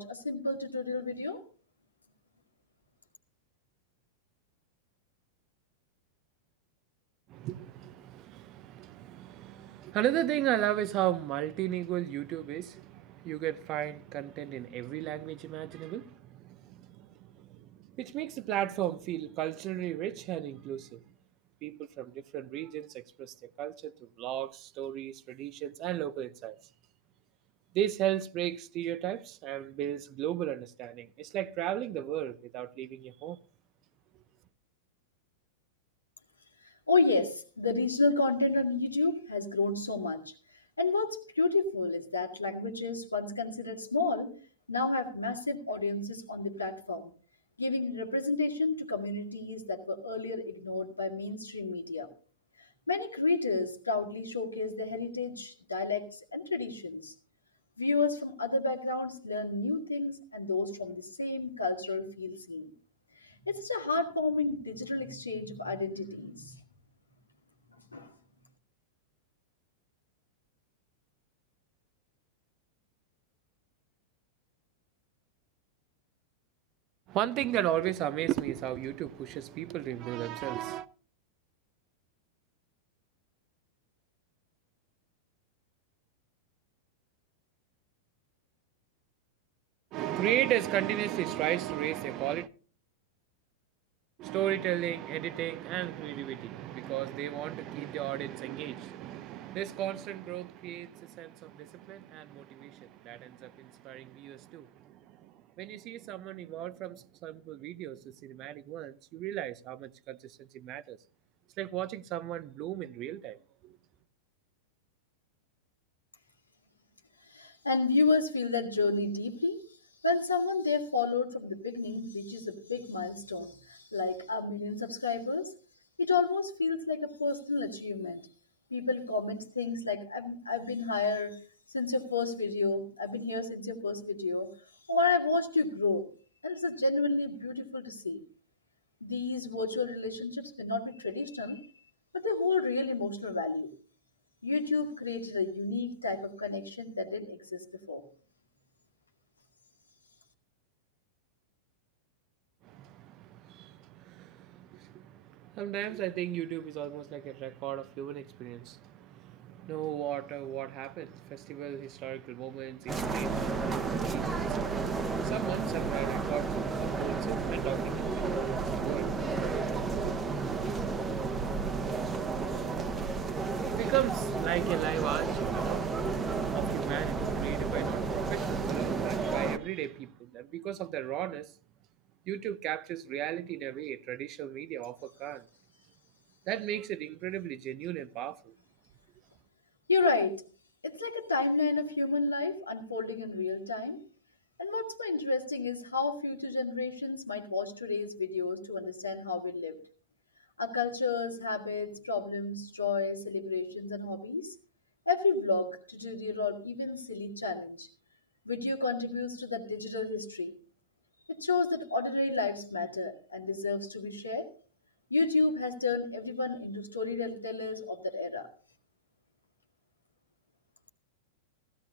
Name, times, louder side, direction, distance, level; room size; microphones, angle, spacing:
voice 1, 0.0-1.4 36.9-40.3 40.8-44.3 44.7-47.1 47.6-52.1 52.9-57.1 57.8-62.7 63.2-66.5 67.9-68.1 117.3-119.6 120.0-125.5 126.0-128.2 128.7-131.4 131.7-134.5 134.9-136.0 136.4-138.2 139.0-141.6 142.1-143.7 144.4-148.0 189.9-190.4 190.8-194.0 194.6-199.8 200.6-204.5 205.0-207.9 208.4-210.5 211.3-214.5 215.1-218.5, left 3 dB, 90° left, 1.7 m, -31 dB
voice 2, 7.3-21.0 21.6-26.6 27.7-33.4 77.1-80.9 89.9-92.5 94.2-111.0 111.6-113.4 113.6-113.7 152.6-164.8 165.2-169.1 170.0-170.2 173.8-181.5 182.3-185.5 186.5-188.5, right 12 dB, 40° right, 0.7 m, -35 dB
sound 1, 162.9-179.6, right 4 dB, 20° right, 1.1 m, -32 dB
15.5 x 15.5 x 2.8 m
figure-of-eight pair, 95°, 0 cm